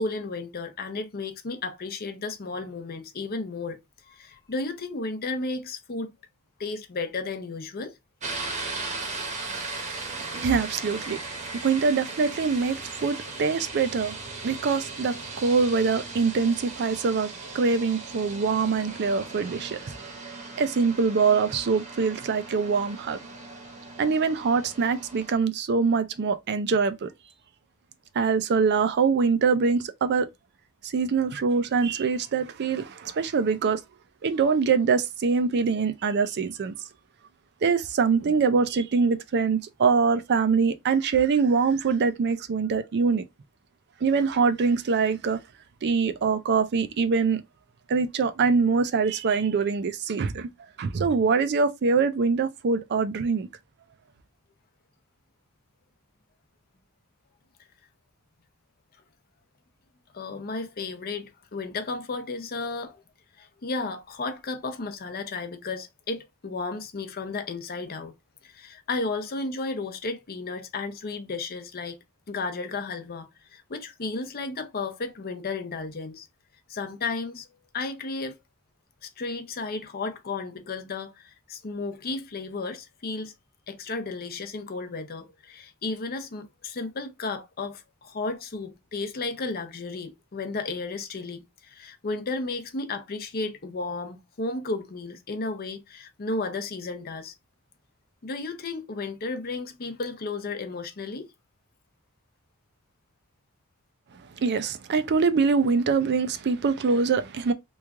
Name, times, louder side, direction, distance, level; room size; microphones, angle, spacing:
voice 1, 0.0-6.1 6.6-8.0 60.1-63.0 63.4-68.1 68.4-72.0 72.3-76.3 76.7-77.5 77.7-78.4 79.0-83.3 83.7-97.3 98.2-101.3, left 3 dB, 45° left, 0.6 m, -33 dB
sound 1, 8.2-25.3, right 3 dB, 35° right, 0.9 m, -38 dB
voice 2, 10.0-11.2 11.5-19.9 20.6-23.2 24.0-27.1 28.1-30.3 30.8-33.8 34.2-36.7 37.6-43.2 44.0-45.4 45.8-47.4 47.9-50.5 50.8-53.5 104.4-107.5, right 5 dB, 50° right, 0.4 m, -24 dB
3.1 x 2.4 x 3.4 m
head